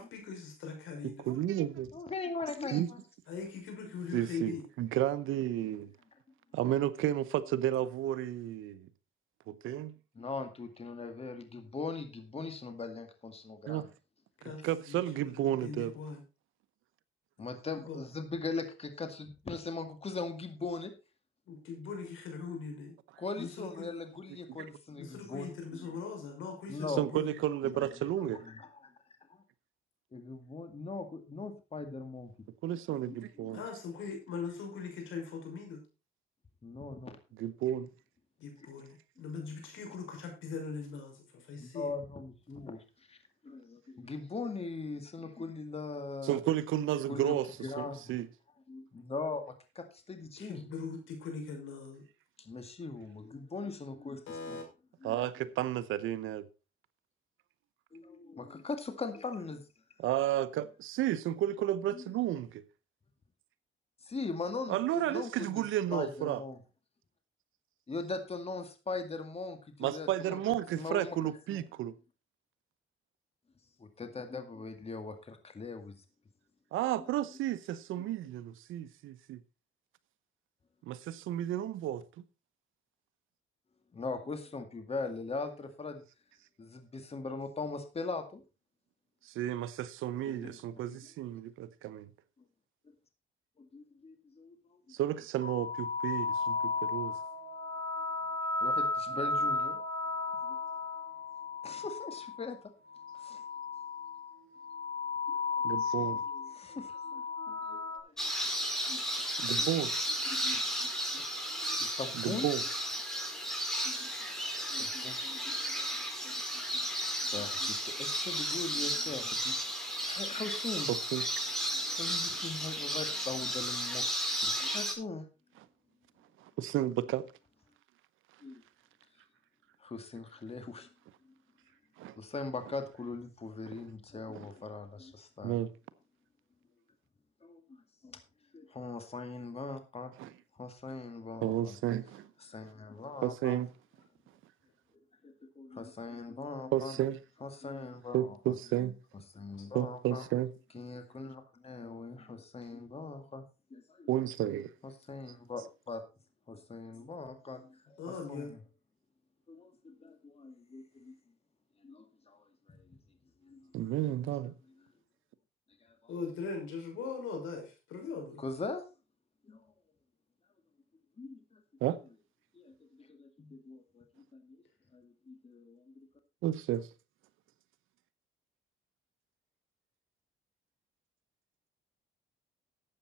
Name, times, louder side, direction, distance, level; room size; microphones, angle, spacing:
voice 1, 0.0-1.2 3.3-4.6 14.4-16.2 17.4-17.5 17.7-18.0 21.5-23.0 23.4-23.9 25.0-27.3 33.5-35.8 38.4-41.9 50.4-52.1 54.3-54.6 149.5-149.7 150.1-150.2 158.0-158.5 166.1-168.4, left 5 dB, 80° left, 5.9 m, -41 dB
voice 2, 1.3-1.9 2.7-2.9 4.1-5.9 6.5-8.9 9.5-9.9 13.7-13.9 14.6-15.9 27.0-28.4 32.6-33.6 37.4-37.9 46.2-47.5 47.8-48.3 55.0-56.4 60.0-62.6 64.7-66.4 69.8-71.9 76.7-79.4 80.9-82.2 89.2-92.1 94.9-97.1 105.6-106.2 109.4-109.9 112.1-112.6 120.9-121.2 126.4-127.3 132.0-132.2 134.3-134.4 135.4-135.7 140.2-140.3 141.4-142.3 143.2-143.7 146.7-147.2 148.1-149.0 149.7-150.5 154.1-154.7 163.7-164.5 171.8-172.0 176.4-176.9, right 12 dB, 85° right, 0.9 m, -32 dB
voice 3, 1.9-3.0 10.2-13.9 17.4-20.9 23.2-25.9 26.7-27.0 27.6-28.9 29.3-29.4 30.1-32.3 33.1-33.5 36.6-37.2 41.6-43.2 43.4-46.4 47.1-47.4 47.6-48.1 48.7-50.6 52.4-54.6 55.0-55.2 57.9-59.6 61.9-62.1 64.0-65.6 65.9-66.6 67.9-70.4 70.7-71.2 71.5-71.6 73.8-76.0 83.9-86.0 86.6-88.4 90.2-90.5 92.9-93.0 93.6-94.9 98.6-99.8 100.4-100.6 101.6-102.6 103.1-103.4 105.3-105.7 106.1-108.2 108.9-109.3 109.6-109.7 110.3-112.5 113.3-113.4 113.8-114.3 114.7-116.9 117.2-119.6 120.0-120.9 122.0-124.2 124.4-125.3 128.4-128.6 129.8-130.9 132.2-135.5 137.4-138.2 138.5-140.1 140.6-141.8 142.4-143.6 145.2-147.0 147.4-148.5 149.3-150.2 150.7-153.4 153.7-154.1 154.8-156.0 156.5-158.6 159.5-161.2 161.8-162.9 163.4-163.7 165.8-165.9 168.4-168.8 169.4-169.7 171.2-171.6 172.5-174.1 174.3-174.6 174.9-176.1, left 3 dB, 30° left, 2.1 m, -41 dB
sound 1, 95.4-102.5 102.9-104.3 104.6-108.0, left 4 dB, 55° right, 4.9 m, -34 dB
sound 2, 108.2-124.9, equal, 5° left, 4.5 m, -34 dB
12.0 x 8.6 x 4.2 m
cardioid pair, 90°, 20 cm